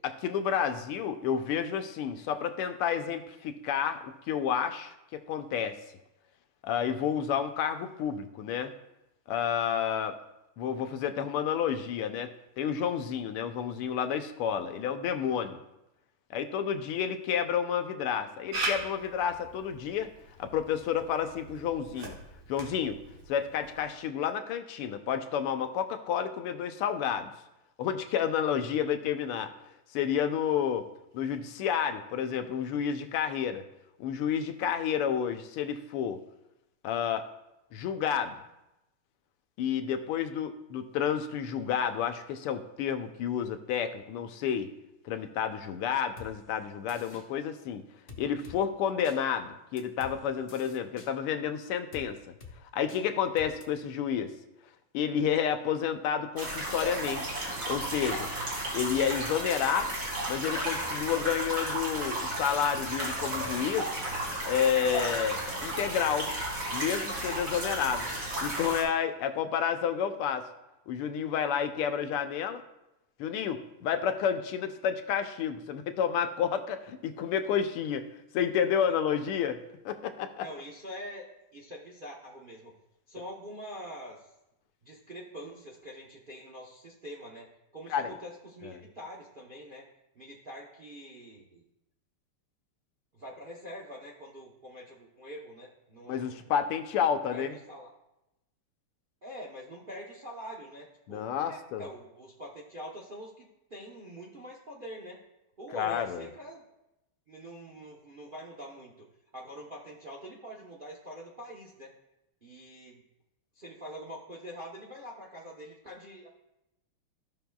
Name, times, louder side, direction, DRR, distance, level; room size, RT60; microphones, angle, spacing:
voice 1, 0.0-5.8 6.6-8.7 9.3-10.2 10.6-12.3 12.6-15.6 16.3-20.1 20.4-22.1 22.5-23.0 23.3-27.3 27.8-29.5 29.9-30.8 31.1-33.6 34.0-36.2 36.8-37.3 37.7-38.4 39.6-44.7 45.0-47.8 48.2-52.3 52.7-54.3 54.9-57.4 57.7-58.3 58.7-60.0 60.3-63.9 64.5-66.3 66.7-68.1 68.4-70.5 70.9-72.6 73.2-78.1 78.3-80.4 87.9-88.1 88.6-88.8 96.1-97.6 101.1-101.8 105.7-106.3, left 8 dB, 90° left, 7 dB, 1.6 m, -30 dB
Camera, 18.5-23.9, right 2 dB, 85° right, 2.3 m, -40 dB
sound 1, 46.2-46.3 46.9-47.2 48.1-48.6 49.0-49.2 49.8-50.2 50.5-51.1 51.9-52.1 52.4-52.5 52.9-53.0 53.4-53.6, left 5 dB, 55° left, 0.7 m, -47 dB
sound 2, 56.4-68.8, right 1 dB, 40° right, 2.5 m, -33 dB
voice 2, 80.4-81.2 81.5-82.7 83.1-84.3 84.8-89.9 90.1-91.6 93.1-96.5 97.3-97.9 99.2-105.2 105.6-106.6 107.3-109.0 109.3-112.0 112.4-113.0 113.5-116.3, equal, 55° right, -3 dB, 0.5 m, -45 dB
14.5 x 5.9 x 2.3 m, 0.90 s
omnidirectional pair, 2.4 m